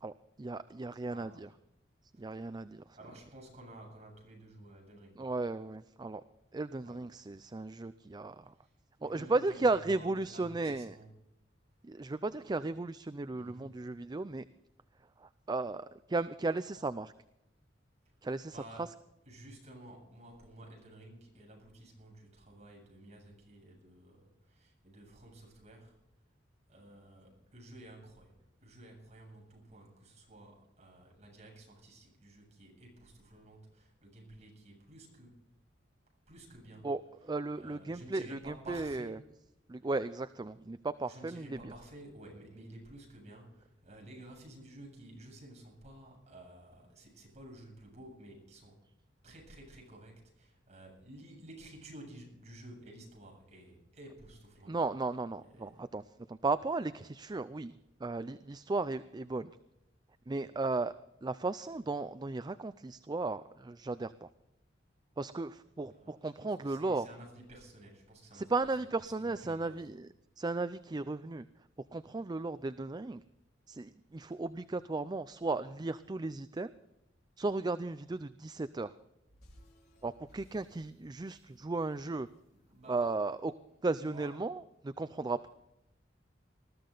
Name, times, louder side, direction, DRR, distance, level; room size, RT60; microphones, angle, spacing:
voice 1, 0.0-1.5 2.2-2.8 5.2-6.2 6.5-8.5 9.0-11.0 11.8-14.4 15.2-17.1 18.2-18.9 36.8-39.2 39.7-41.7 54.7-56.0 56.3-57.7 58.0-59.5 60.3-60.9 61.2-64.3 65.2-67.1 68.3-70.0 70.4-71.5 71.9-73.2 73.7-76.7 77.4-78.9 80.0-82.3 82.9-83.5 83.8-85.5, right 3 dB, 20° right, 13 dB, 0.4 m, -35 dB
voice 2, 1.1-1.5 2.2-2.3 2.9-5.3 6.8-7.0 8.5-8.7 9.0-11.2 12.3-12.6 13.4-13.8 18.5-18.9 19.3-26.0 26.7-35.4 36.3-36.9 37.6-39.2 41.0-48.8 49.2-54.8 55.4-55.9 60.3-60.7 65.9-68.9 69.2-69.8 82.6-83.3 84.0-84.3, right 1 dB, 40° right, 0 dB, 7.8 m, -53 dB
sound 1, 79.3-83.7, equal, 55° left, 4.4 m, -63 dB
20.5 x 14.0 x 3.9 m, 0.86 s
head